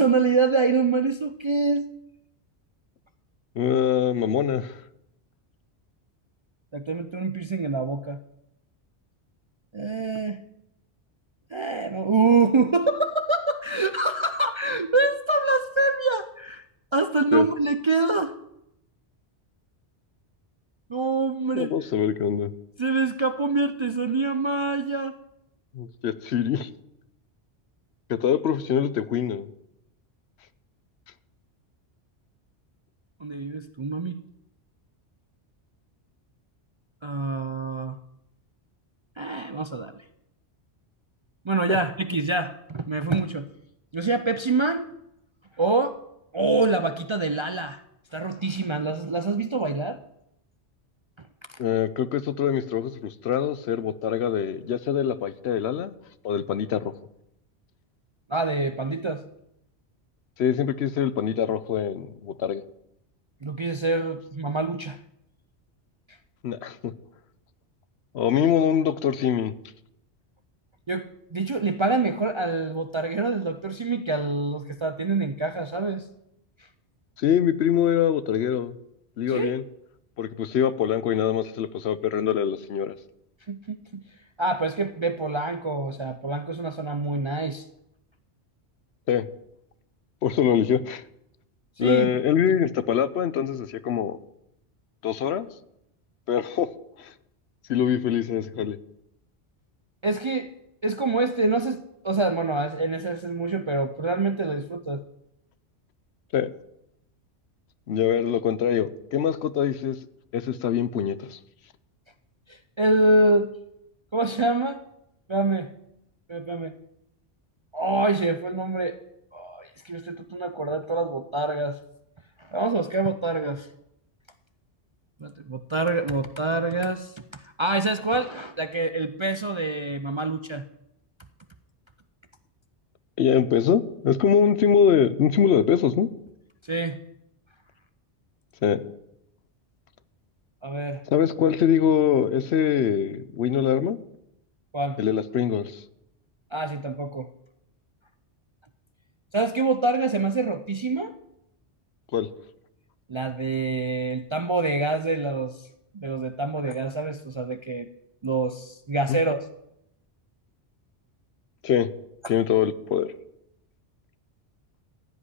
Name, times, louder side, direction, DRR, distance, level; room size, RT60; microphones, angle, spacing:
voice 1, 0.0-1.9 6.7-8.2 9.7-10.4 11.5-16.6 16.9-18.3 20.9-21.7 22.8-25.1 33.2-34.2 37.0-38.0 39.2-39.9 41.4-43.5 43.9-44.9 45.6-46.0 46.3-47.8 48.1-50.0 58.3-59.2 63.4-65.0 70.9-76.0 79.3-79.5 83.5-84.0 84.4-87.6 91.8-92.1 100.0-100.5 100.8-105.0 112.5-113.5 114.1-114.8 115.3-115.7 116.3-116.7 117.7-119.0 119.3-121.8 122.4-123.7 125.2-130.6 136.7-137.0 140.6-141.0 144.7-145.0 146.5-147.3 149.3-151.1 153.1-155.6 155.9-157.9 158.2-159.4, right 3 dB, 40° right, 8 dB, 0.4 m, -25 dB
voice 2, 3.6-4.8 17.3-17.5 21.5-22.5 25.7-26.7 28.1-29.5 41.7-41.8 51.6-56.0 56.2-56.9 60.4-62.6 66.4-66.9 68.1-69.5 77.2-78.7 79.2-79.6 80.2-82.9 89.1-89.3 90.2-91.0 91.8-94.2 95.0-95.5 96.3-96.7 97.0-97.1 97.7-98.8 106.3-106.5 107.9-110.0 110.3-111.4 133.2-136.1 138.6-138.8 141.1-144.0 145.0-145.8 152.1-152.3 159.1-159.2 161.6-161.9 162.3-163.1, left 8 dB, 75° left, 15 dB, 0.9 m, -23 dB
15.5 x 5.2 x 9.8 m, 0.81 s
omnidirectional pair, 1.1 m